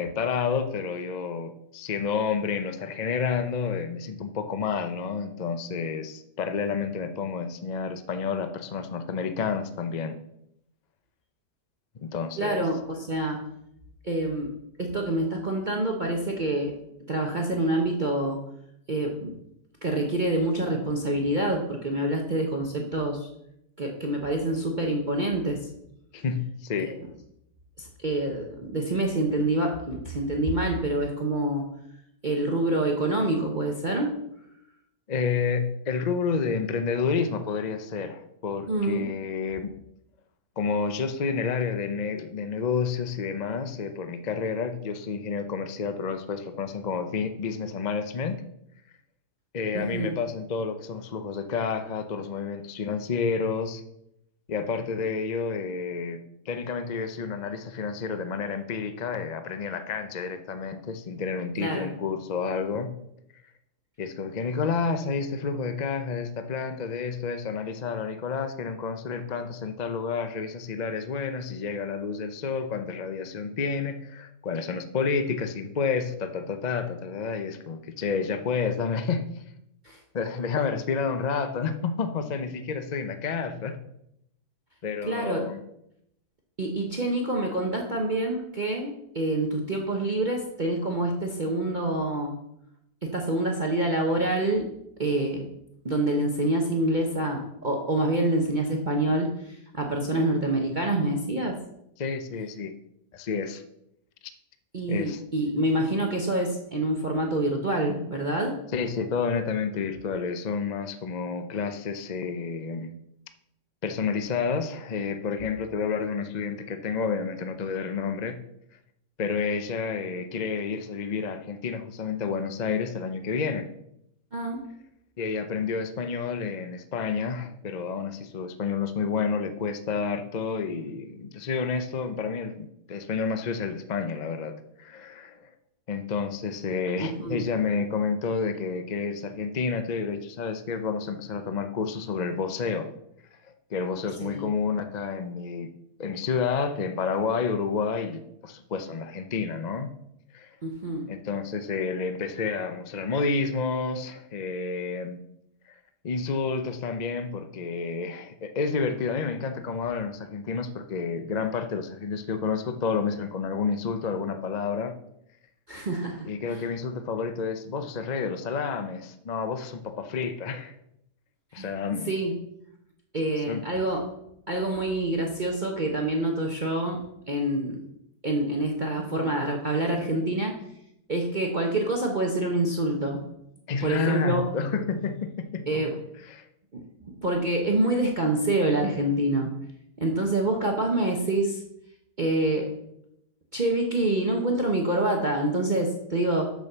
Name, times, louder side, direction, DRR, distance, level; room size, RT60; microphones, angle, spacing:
voice 1, 0.0-10.2 12.0-12.6 26.1-26.9 35.1-39.7 40.6-48.4 49.5-53.8 54.5-63.0 64.0-79.3 80.1-83.8 84.8-85.6 102.0-102.7 103.1-103.6 104.9-105.2 108.7-112.9 113.8-118.4 119.2-123.7 125.2-135.5 135.9-142.9 143.7-145.7 146.0-149.9 150.3-150.6 151.1-155.2 155.7-155.8 156.0-165.0 166.3-170.7 171.5-172.1 173.4-173.6 183.7-186.5, left 5 dB, 55° left, 8 dB, 0.5 m, -30 dB
voice 2, 12.4-13.4 14.0-14.5 14.8-16.8 17.1-18.4 18.9-19.4 19.8-23.3 23.8-25.7 26.8-27.0 27.8-31.6 32.2-34.2 38.7-39.1 49.7-50.2 61.6-61.9 79.8-80.0 85.0-85.4 86.6-92.3 93.0-94.7 95.0-95.4 95.8-101.6 104.7-108.6 124.3-124.6 137.0-137.4 144.2-144.5 150.6-151.1 165.7-166.6 171.6-171.7 172.1-172.4 173.1-174.0 174.5-177.0 177.3-177.8 178.2-180.6 181.1-183.2 183.7-184.4 185.7-185.9 186.7-186.8 187.2-189.5 190.0-191.6 192.2-192.7 193.5-196.5, right 1 dB, 35° right, 1 dB, 1.0 m, -26 dB
7.0 x 6.3 x 6.7 m, 0.77 s
omnidirectional pair, 1.8 m